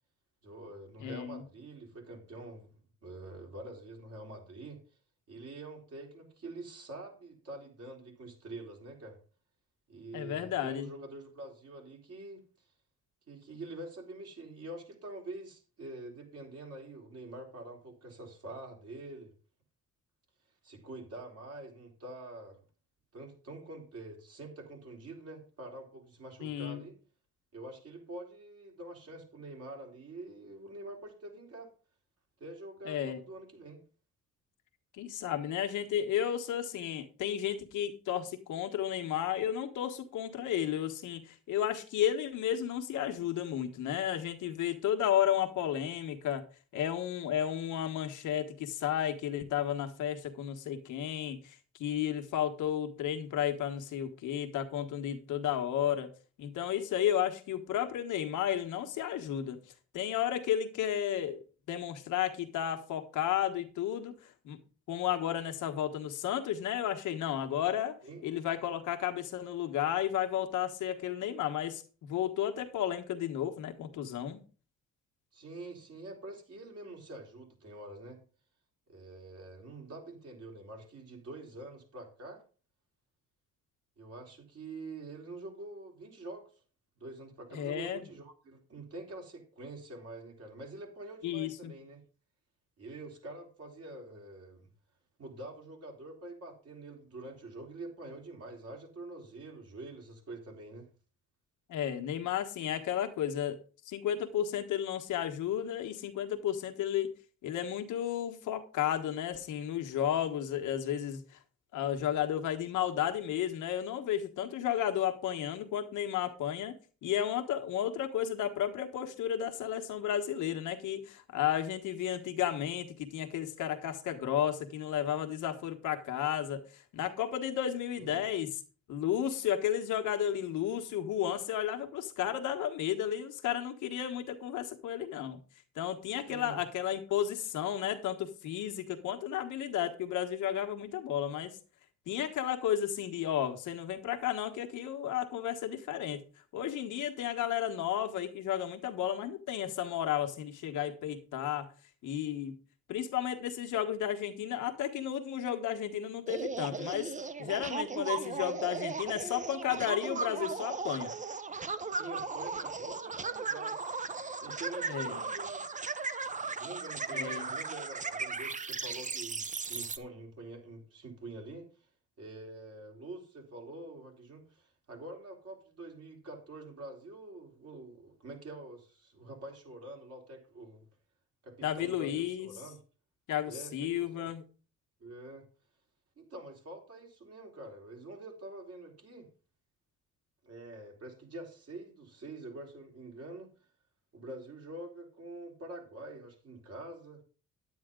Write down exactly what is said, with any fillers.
Jo- No Real Hum, Madrid, ele foi campeão eh, várias vezes no Real Madrid. Ele é um técnico que ele sabe estar lidando ali com estrelas, né, cara? é E tem os verdade. jogadores do Brasil ali que, que, que ele vai saber mexer. E eu acho que talvez, eh, dependendo aí, o Neymar parar um pouco com essas farras dele, se cuidar mais, não tá tanto, tão, con- eh, sempre tá contundido, né? Parar um pouco de se machucar Sim. ali. Eu acho que ele pode dar uma chance pro Neymar ali e o Neymar pode até vingar, até jogar do, É. do ano que vem. Quem sabe, né? A gente, eu sou assim, tem gente que torce contra o Neymar, eu não torço contra ele. Eu assim, eu acho que ele mesmo não se ajuda muito, né? A gente vê toda hora uma polêmica, é um é uma manchete que sai que ele estava na festa com não sei quem, que ele faltou o treino para ir para não sei o quê, tá contundido toda hora. Então isso aí eu acho que o próprio Neymar, ele não se ajuda. Tem hora que ele quer demonstrar que tá focado e tudo, como agora nessa volta no Santos, né? Eu achei, não, agora Sim. ele vai colocar a cabeça no lugar e vai voltar a ser aquele Neymar, mas voltou a ter polêmica de novo, né? Contusão. Sim, sim, é, parece que ele mesmo não se ajuda, tem horas, né? É, não dá pra entender o Neymar. Acho que de dois anos pra cá, eu acho que ele não jogou vinte jogos. Dois anos pra cá não jogou vinte É, jogos. Ele não tem aquela sequência mais, né, cara? Mas ele apanhou demais isso. também, né? E ele- os caras fazia, é, mudava o jogador pra ir bater nele durante o jogo. Ele apanhou demais. Haja tornozelo, joelho, essas coisas também, né? É, Neymar, assim, é aquela coisa, cinquenta por cento ele não se ajuda e cinquenta por cento ele, ele é muito focado, né, assim, nos jogos, às vezes ah, o jogador vai de maldade mesmo, né, eu não vejo tanto jogador apanhando quanto Neymar apanha, e é uma outra, uma outra coisa da própria postura da seleção brasileira, né, que a gente via antigamente, que tinha aqueles cara casca grossa, que não levava desaforo para casa, na Copa de Sim. dois mil e dez, Lúcio, aqueles jogadores ali, Lúcio, Juan, você olhava para os caras, dava medo ali, os caras não queriam muita conversa com ele, não. Então tinha aquela, Sim. aquela imposição, né, tanto física quanto na habilidade, que o Brasil jogava muita bola, mas tinha aquela coisa assim de, ó, você não vem pra cá não, que aqui o- a conversa é diferente. Hoje em dia tem a galera nova aí que joga muita bola, mas não tem essa moral assim de chegar e peitar e principalmente nesses jogos da Argentina, até que no último jogo da Argentina não teve tanto, mas geralmente quando é esses jogos da Argentina é só pancadaria e o Brasil só apanha. Sim, apanha, apanha demais. É, Infelizmente, Dunga não tem mais. O é, Dunga era um desses que você falou que se impõe, impunha- se impunha ali. É, Lúcio, você falou, o Roque Júnior. Agora na Copa de dois mil e quatorze no Brasil, o, como é que é o, o rapaz chorando, lá o, técnico, o capitão Davi do Brasil chorando. Luiz, Thiago É, tem isso, né? Silva, É. Então, mas falta isso mesmo, cara. Eles vão ver, eu tava vendo aqui, é, parece que dia seis do seis agora, se eu não me engano, o Brasil joga com o Paraguai, eu acho que em casa.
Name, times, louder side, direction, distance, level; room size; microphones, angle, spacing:
voice 1, 0.4-2.7 3.0-4.8 5.3-9.2 9.9-12.4 13.3-19.3 20.6-22.6 23.1-27.0 27.5-31.7 32.4-33.8 68.0-68.2 75.3-78.2 78.9-82.4 84.0-86.5 87.0-92.0 92.8-94.7 95.2-100.9 128.0-128.2 136.3-136.6 161.8-163.9 164.4-165.6 166.6-171.7 172.2-180.9 181.4-182.8 183.4-184.3 185.0-185.5 186.2-189.3 190.4-193.5 194.1-197.2, right 2 dB, 55° right, 4.0 m, -46 dB
voice 2, 1.0-1.4 10.1-10.9 26.4-26.8 32.8-33.2 35.0-46.4 46.7-56.1 56.4-59.6 59.9-61.4 61.7-64.6 64.9-68.0 68.2-74.4 87.5-88.1 91.2-91.7 101.7-103.6 103.9-107.1 107.4-111.4 111.7-116.7 117.0-128.5 128.9-135.4 135.7-141.6 142.1-146.2 146.5-151.7 152.0-152.5 152.9-157.1 157.4-161.1 164.9-165.2 167.1-167.5 181.6-182.5 183.3-184.4, left 10 dB, 85° left, 1.4 m, -33 dB
sound 1, 156.3-170.0, right 4 dB, 25° right, 0.8 m, -36 dB
9.7 x 9.3 x 3.8 m
cardioid pair, 90°, 30 cm